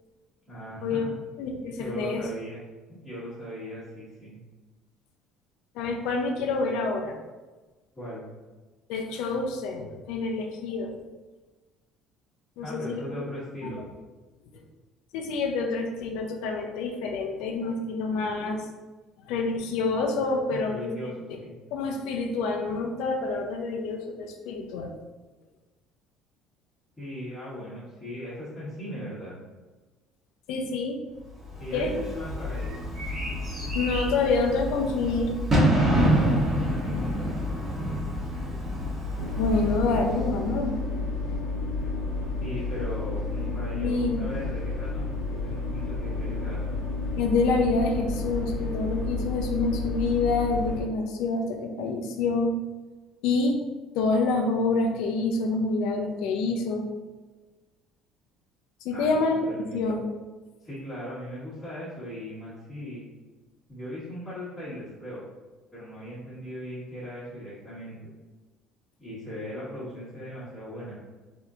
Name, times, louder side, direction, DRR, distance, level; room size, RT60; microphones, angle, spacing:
voice 1, 0.5-1.1 1.8-2.6 3.0-4.4 7.9-8.2 12.6-13.9 20.5-21.1 21.4-21.5 27.0-29.4 31.6-32.8 35.9-37.3 42.4-46.7 58.9-59.2 59.4-59.8 60.6-63.1 63.7-65.2 65.7-68.0 69.0-71.0, equal, 15° left, -13 dB, 1.4 m, -38 dB
voice 2, 1.4-2.2 5.7-7.2 8.9-10.9 12.6-13.0 13.6-13.7 14.5-14.6 15.1-18.6 19.3-21.1 21.7-24.9 30.5-31.0 31.7-32.0 33.7-35.3 39.4-40.8 43.7-44.3 47.2-52.5 53.2-53.6 53.9-56.9 58.8-59.4 59.7-60.1, left 3 dB, 75° left, 3 dB, 0.5 m, -27 dB
Bird / Fireworks, 31.5-40.7, equal, 20° right, 1.0 m, -27 dB
sound 1, 39.2-50.8, left 3 dB, 55° left, 1.3 m, -31 dB
4.2 x 2.7 x 2.4 m, 1.2 s
cardioid pair, 145°, 0 cm